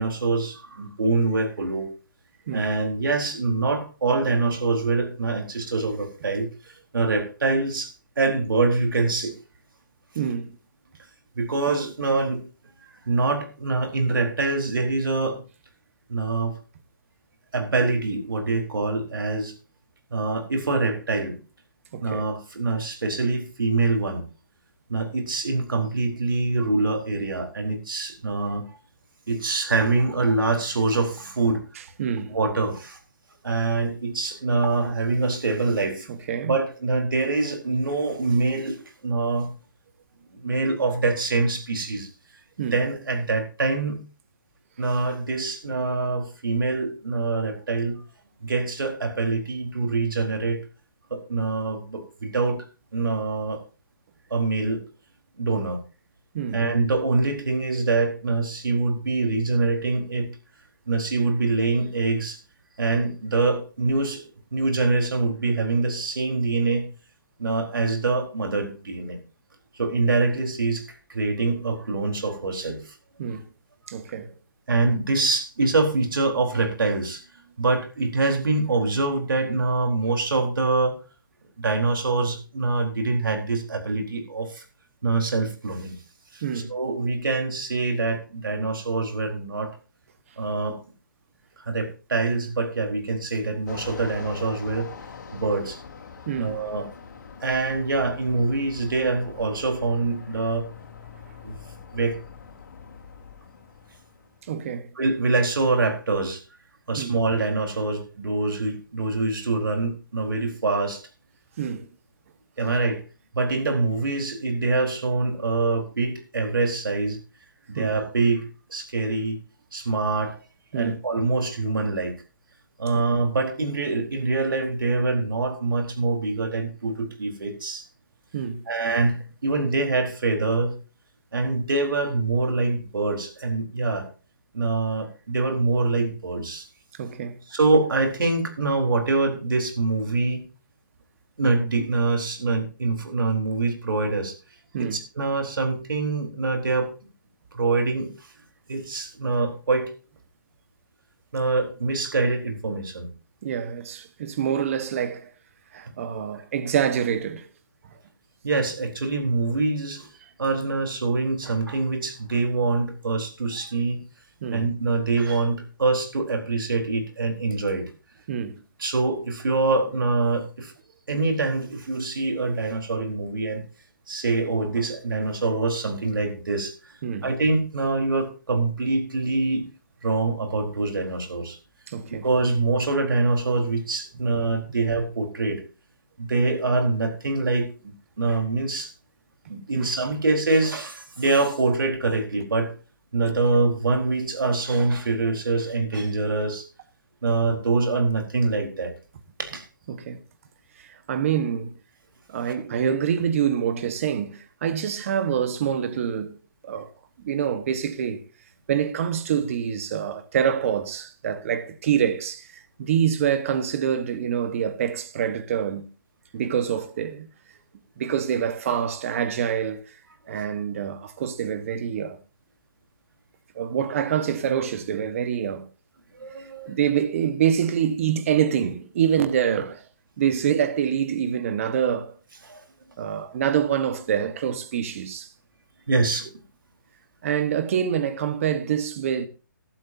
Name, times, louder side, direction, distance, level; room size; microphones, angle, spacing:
voice 1, 0.0-1.9 2.5-9.3 11.3-12.4 12.8-15.4 16.1-16.5 17.5-19.5 20.1-21.4 22.0-24.2 24.9-28.6 29.3-31.6 32.3-33.0 33.4-36.1 36.4-39.5 40.3-42.1 42.6-44.0 44.8-48.0 48.4-50.6 51.1-52.6 52.9-53.6 54.3-54.8 55.3-55.8 56.5-60.3 60.9-62.4 62.8-66.9 67.4-69.2 69.7-72.9 74.7-77.2 77.6-81.0 81.6-84.6 85.0-86.0 86.3-89.7 90.4-90.8 91.6-94.9 95.3-95.8 96.4-96.9 97.4-100.7 101.4-101.6 101.9-102.2 105.0-106.4 106.9-111.0 112.6-113.0 113.3-117.2 117.7-119.4 119.7-120.4 120.7-122.1 122.8-127.8 128.7-130.7 131.3-134.1 134.5-136.7 137.5-140.4 141.4-144.3 144.8-146.9 147.5-148.1 148.7-149.9 151.3-153.1 158.4-160.1 160.4-164.0 164.5-167.9 168.8-170.7 171.1-173.6 174.1-176.9 177.2-179.6 180.0-181.6 182.2-185.6 186.2-188.9 189.5-192.7 193.1-196.7 197.2-198.9 199.4-199.6 226.2-226.8 232.4-232.6 235.9-236.3, right 3 dB, 85° right, 4.1 m, -24 dB
voice 2, 10.1-10.6 21.9-22.2 32.0-32.4 36.1-36.6 42.6-42.8 56.3-56.6 73.2-73.4 73.9-74.3 86.4-86.7 96.3-96.6 104.5-104.9 107.0-107.2 111.6-111.9 117.7-117.9 120.7-120.9 128.3-128.6 137.0-137.4 144.7-145.0 153.4-155.3 155.7-157.5 164.4-164.6 168.3-168.6 177.0-177.3 181.9-182.2 189.7-189.9 199.9-200.2 200.9-201.7 202.3-206.3 206.6-206.9 207.2-208.2 208.7-215.9 216.3-217.3 218.0-220.0 220.3-222.2 223.5-225.7 226.7-229.8 230.2-232.1 233.0-235.3 237.2-239.3, right 8 dB, 40° right, 1.4 m, -26 dB
Fixed-wing aircraft airplane, 93.7-104.5, left 6 dB, 55° left, 3.8 m, -43 dB
16.0 x 12.0 x 2.8 m
hypercardioid pair, 160°, 11 cm